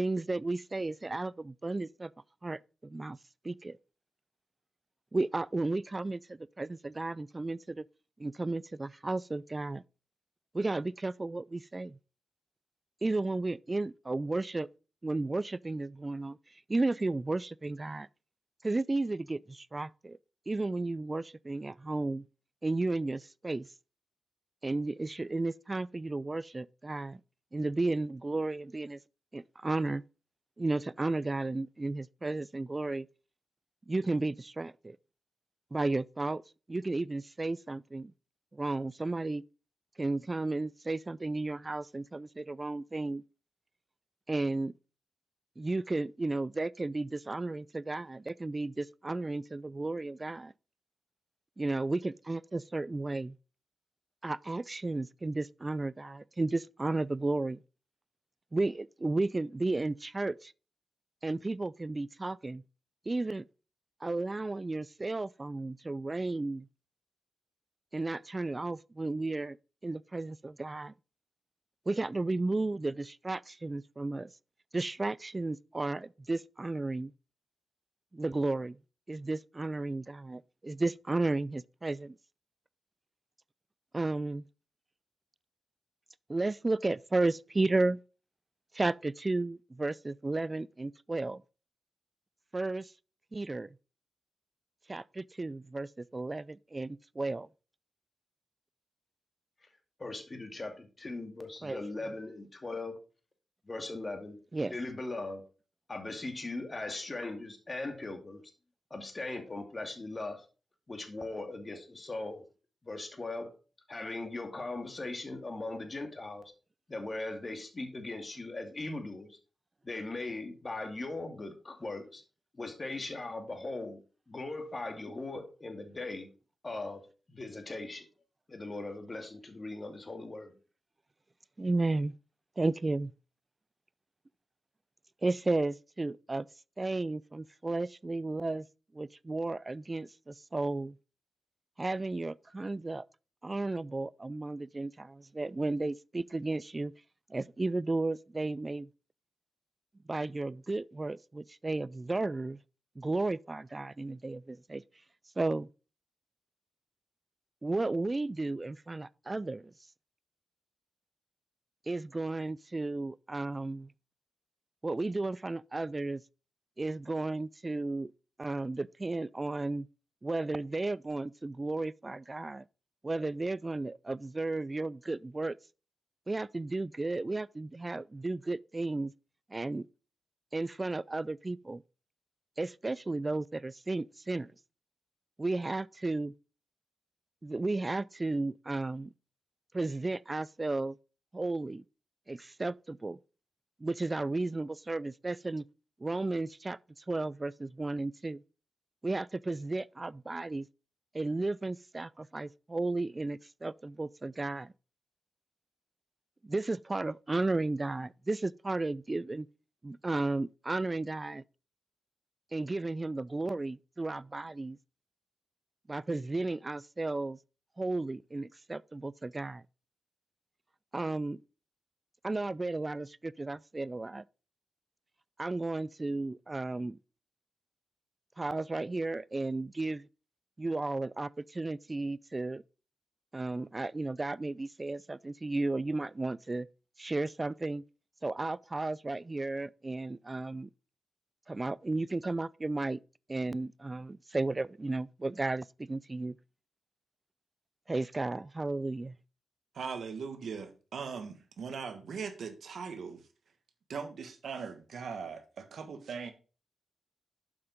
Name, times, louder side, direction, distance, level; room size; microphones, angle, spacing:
voice 1, 0.0-2.1 2.4-3.2 3.4-3.8 5.1-7.8 8.2-9.8 10.5-12.0 13.0-14.7 15.0-16.4 16.7-18.1 18.6-20.2 20.5-22.2 22.6-23.7 24.6-27.2 27.5-29.0 29.3-30.0 30.6-33.1 33.9-35.0 35.7-36.4 36.7-38.1 38.5-39.4 40.0-43.2 44.3-44.7 45.6-50.5 51.6-53.3 54.2-57.6 58.5-60.5 61.2-62.6 63.1-63.4 64.0-66.7 67.9-69.6 69.8-70.9 71.9-74.3 74.7-77.1 78.1-78.8 79.1-82.2 83.9-84.4 86.3-88.0 88.7-91.4 92.5-92.9 93.3-93.7 94.9-97.5 101.6-101.8 104.5-104.7 131.6-132.1 132.6-133.1 135.2-136.5 136.8-138.7 138.9-140.9 141.8-143.1 143.4-146.9 147.3-148.9 150.1-152.6 153.0-154.8 155.4-155.7 157.6-159.7 161.9-163.9 164.8-166.2 166.8-168.1 168.4-169.9 170.2-172.6 173.0-175.6 176.3-179.1 179.5-179.9 180.5-181.8 182.6-184.5 185.4-186.3 187.4-189.1 189.7-191.0 191.3-191.8 192.3-193.2 193.8-195.6 196.0-196.8 197.1-198.4 199.0-200.7 201.1-204.7 206.4-209.5 209.8-211.4 212.5-214.8 215.9-217.4 217.8-219.6 220.9-221.4 222.2-224.2 225.4-227.0 228.4-230.0 230.6-232.6 233.3-236.7 237.0-237.8 238.2-240.7 241.5-243.0 243.3-246.4 247.9-249.2, right 2 dB, 30° right, 0.4 m, -33 dB
voice 2, 100.0-103.0 103.7-104.4 104.7-105.5 105.9-108.4 108.9-110.5 110.9-112.4 112.8-113.5 113.9-116.5 116.9-119.4 119.8-122.2 122.5-124.0 124.3-126.3 126.6-127.0 127.3-128.1 128.5-130.5, left 2 dB, 35° left, 2.3 m, -39 dB
voice 3, 249.7-253.2 253.9-256.3, right 5 dB, 80° right, 1.5 m, -40 dB
7.8 x 5.8 x 5.3 m
cardioid pair, 60°, 0 cm